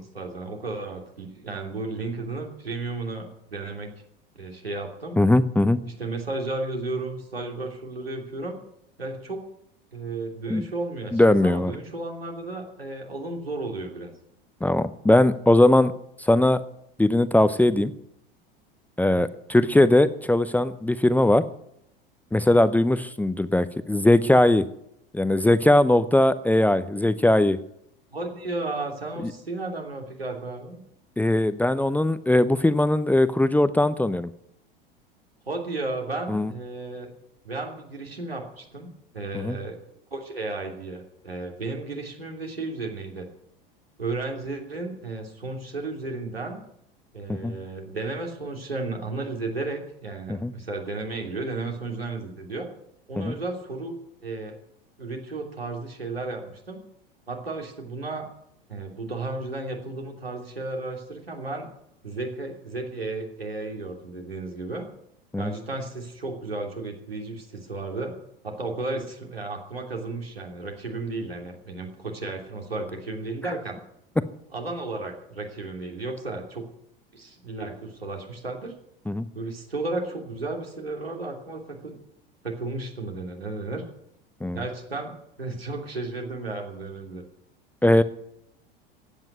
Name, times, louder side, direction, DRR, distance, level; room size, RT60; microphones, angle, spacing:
voice 1, 0.0-3.9 4.4-5.2 5.8-8.6 9.0-9.4 9.9-14.1 19.1-19.2 28.1-30.8 35.5-37.1 37.4-38.9 39.1-39.8 40.1-43.3 44.0-46.6 47.1-52.7 53.1-53.9 54.2-54.5 55.0-56.8 57.3-58.2 58.7-61.7 62.0-64.9 65.4-68.1 68.4-73.8 74.5-76.6 77.1-78.7 79.3-82.0 82.4-83.8 84.5-87.2, right 3 dB, 85° right, 1 dB, 3.1 m, -33 dB
voice 2, 5.2-5.8 10.5-10.6 11.1-11.7 14.6-15.9 16.2-16.6 17.0-17.9 19.0-21.4 22.3-24.6 25.1-27.6 29.2-29.3 31.2-34.3 36.3-36.5 39.3-39.6 47.4-47.5 50.3-50.5 53.2-53.3 65.3-65.5 79.1-79.3 84.4-84.6 87.8-88.0, left 1 dB, 5° left, 13 dB, 0.7 m, -20 dB
15.5 x 9.2 x 9.4 m, 0.77 s
figure-of-eight pair, 80°, 29 cm